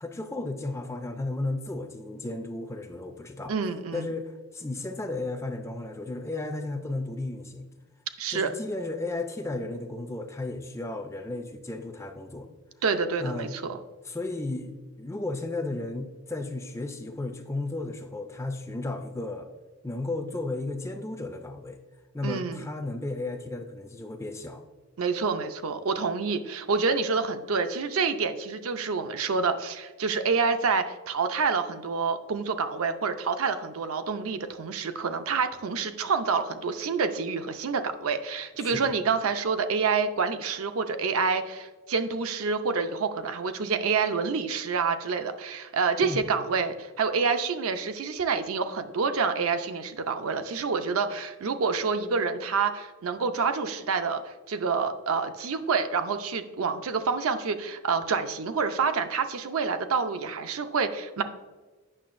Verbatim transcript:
它之后的进化方向，它能不能自我进行监督或者什么的，我不知道。嗯嗯。但是以现在的 A I 发展状况来说，就是 A I 它现在不能独立运行，是，即便是 A I 替代人类的工作，它也需要人类去监督它工作。对的，对的，呃、没错。所以，如果现在的人再去学习或者去工作的时候，他寻找一个能够作为一个监督者的岗位，那么他能被 A I 替代的可能性就会变小。没错没错，我同意，我觉得你说的很对。其实这一点其实就是我们说的，就是 A I 在淘汰了很多工作岗位或者淘汰了很多劳动力的同时，可能它还同时创造了很多新的机遇和新的岗位。就比如说你刚才说的 A I 管理师或者 A I监督师，或者以后可能还会出现 A I 伦理师啊之类的，呃，这些岗位，还有 A I 训练师，其实现在已经有很多这样 A I 训练师的岗位了。其实我觉得，如果说一个人他能够抓住时代的这个呃机会，然后去往这个方向去呃转型或者发展，他其实未来的道路也还是会蛮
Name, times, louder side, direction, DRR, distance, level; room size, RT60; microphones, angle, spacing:
voice 1, 0.0-3.5 3.9-7.7 8.3-12.5 13.2-13.5 14.0-19.5 19.8-21.8 22.1-24.6 38.6-38.9 46.0-46.2, left 2 dB, 10° left, 6 dB, 0.4 m, -34 dB
voice 2, 3.5-4.1 8.2-8.5 12.8-13.8 22.2-22.6 25.0-61.2, right 5 dB, 70° right, 8 dB, 0.5 m, -28 dB
8.7 x 6.1 x 2.5 m, 1.3 s
head